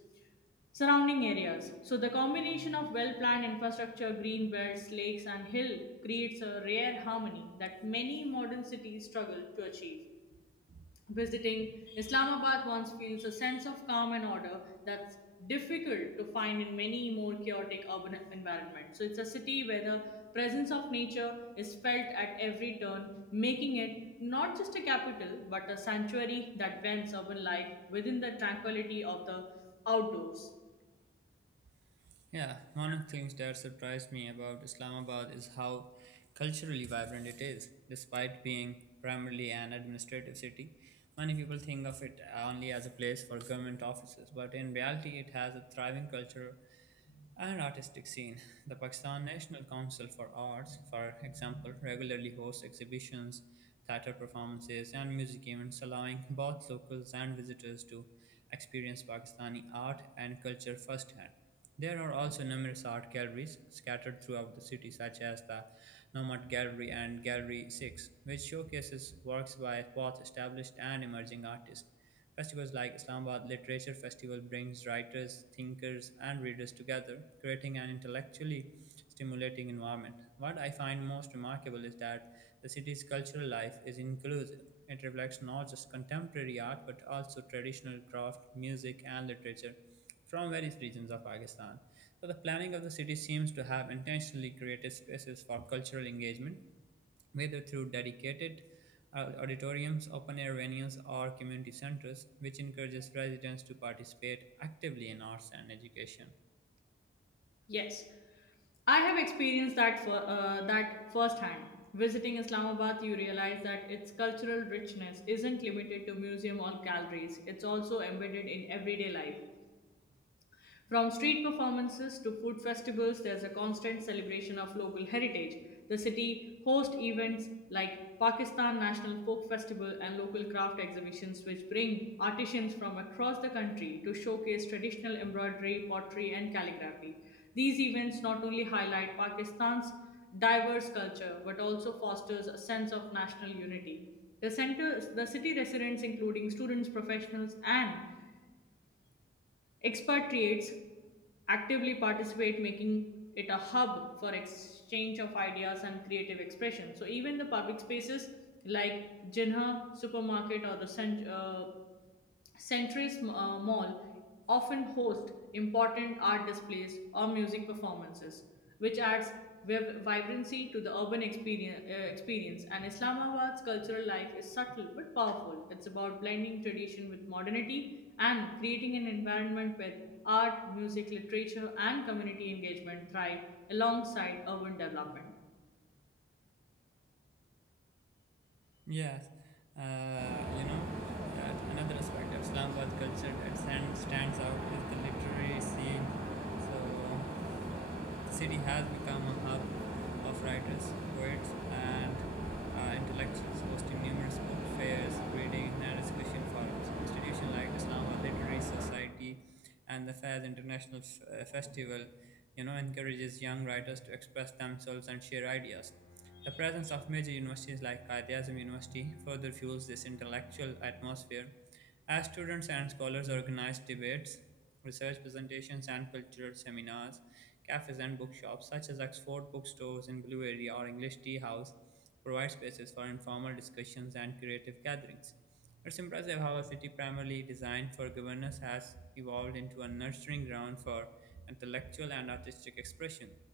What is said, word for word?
Surrounding areas. So, the combination of well planned infrastructure, green belts, lakes, and hill creates a rare harmony that many modern cities struggle to achieve. Visiting Islamabad once feels a sense of calm and order that's difficult to find in many more chaotic urban environments. So, it's a city where the presence of nature is felt at every turn, making it not just a capital but a sanctuary that blends urban life within the tranquility of the outdoors. Yeah, one of the things that surprised me about Islamabad is how culturally vibrant it is. Despite being primarily an administrative city, many people think of it only as a place for government offices, but in reality, it has a thriving culture and artistic scene. The Pakistan National Council for Arts, for example, regularly hosts exhibitions, theatre performances, and music events, allowing both locals and visitors to experience Pakistani art and culture firsthand. There are also numerous art galleries scattered throughout the city, such as the Nomad Gallery and Gallery six, which showcases works by both established and emerging artists. Festivals like Islamabad Literature Festival brings writers, thinkers, and readers together, creating an intellectually stimulating environment. What I find most remarkable is that the city's cultural life is inclusive. It reflects not just contemporary art but also traditional craft, music, and literature from various regions of Pakistan. So the planning of the city seems to have intentionally created spaces for cultural engagement, whether through dedicated uh, auditoriums, open air venues, or community centers, which encourages residents to participate actively in arts and education. Yes, I have experienced that for, uh, that firsthand. Visiting Islamabad, you realize that its cultural richness isn't limited to museum or galleries. It's also embedded in everyday life. From street performances to food festivals, there's a constant celebration of local heritage. The city hosts events like Pakistan National Folk Festival and local craft exhibitions, which bring artisans from across the country to showcase traditional embroidery, pottery, and calligraphy. These events not only highlight Pakistan's diverse culture but also fosters a sense of national unity. The center, the city residents, including students, professionals, and expatriates actively participate, making it a hub for exchange of ideas and creative expression. So even the public spaces like Jinnah supermarket or the cent- uh, Centris uh, Mall often host important art displays or music performances, which adds viv- vibrancy to the urban experience, uh, experience. And Islamabad's cultural life is subtle but powerful. It's about blending tradition with modernity and creating an environment where art, music, literature, and community engagement thrive alongside urban development. Yes, uh, you know, that another aspect of Islamabad culture that stand, stands out is the literary scene. So, the city has become a hub of writers, poets, and uh, intellectuals, hosting numerous book fairs, reading, and discussion forums. Institutions like Islamabad Literary Society and the Faiz International F- uh, Festival, you know, encourages young writers to express themselves and share ideas. The presence of major universities like Qaid-e-Azam University further fuels this intellectual atmosphere as students and scholars organize debates, research presentations, and cultural seminars. Cafes and bookshops such as Oxford bookstores in Blue Area or English Tea House provide spaces for informal discussions and creative gatherings. It's impressive how a city primarily designed for governance has evolved into a nurturing ground for intellectual and artistic expression.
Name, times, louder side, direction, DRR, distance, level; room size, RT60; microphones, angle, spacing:
voice 1, 0.7-10.0 11.1-15.0 15.4-20.1 20.3-23.9 24.2-29.4 29.9-30.5 47.1-47.3 51.4-51.9 107.7-108.0 108.9-119.4 120.6-125.6 125.9-126.4 126.7-137.2 137.5-139.9 140.3-144.0 144.4-148.0 149.8-150.7 151.5-153.0 153.3-158.3 158.6-161.7 162.5-164.0 164.5-165.2 165.5-168.4 168.8-169.3 169.6-177.9 178.2-180.0 180.2-183.4 183.7-185.3 216.4-216.5, left 2 dB, 60° left, 7 dB, 0.9 m, -35 dB
voice 2, 32.3-46.9 47.4-61.3 61.8-71.8 72.4-78.7 79.2-84.6 84.9-89.8 90.3-96.6 97.3-106.3 172.1-172.2 188.9-196.2 196.7-197.3 198.3-202.3 202.7-215.9 216.5-224.4 224.8-231.7 232.2-235.3 235.8-243.3, right 6 dB, 75° right, 16 dB, 0.3 m, -41 dB
sound 1, 190.2-208.9, right 1 dB, 35° right, 2.1 m, -39 dB
Bowed string instrument, 215.5-221.2, left 2 dB, 25° left, 1.5 m, -57 dB
11.0 x 6.6 x 6.4 m, 1.3 s
head